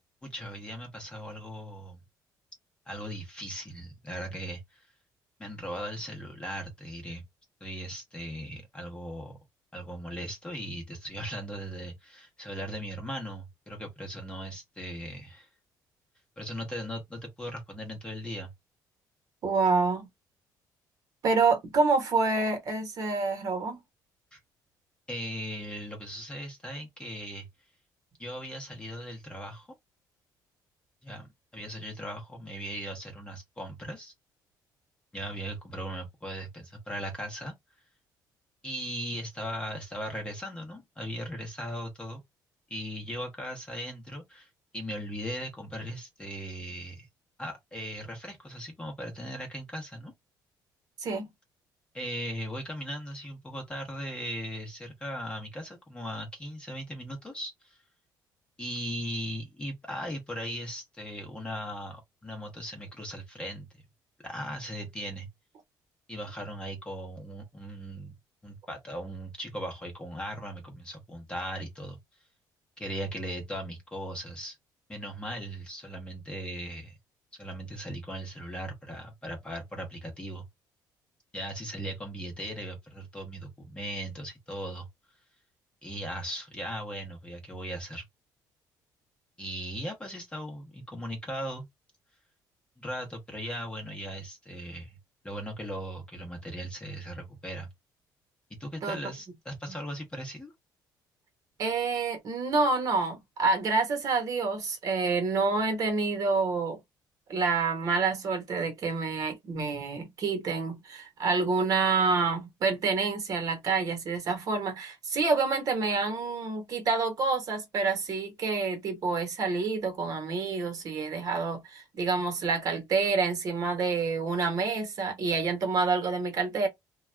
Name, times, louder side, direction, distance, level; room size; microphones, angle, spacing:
voice 1, 0.2-2.0 2.9-4.9 5.4-7.2 7.6-9.4 9.7-15.5 16.4-18.5 24.3-24.4 25.1-27.5 28.2-29.7 31.0-31.3 31.5-34.1 35.1-37.5 38.6-42.2 42.7-47.1 47.4-50.1 51.9-57.8 58.6-63.8 64.2-65.3 66.1-68.1 68.4-72.0 72.8-74.6 74.9-77.0 77.4-80.5 81.3-84.9 85.8-88.0 89.4-91.7 92.8-95.0 95.2-97.7 98.6-100.5, equal, 15° left, 0.8 m, -38 dB
voice 2, 19.4-20.1 21.2-23.8 51.0-51.3 98.8-99.0 101.6-106.8 107.3-126.7, right 4 dB, 50° right, 1.2 m, -28 dB
2.3 x 2.3 x 3.2 m
cardioid pair, 140°, 8 cm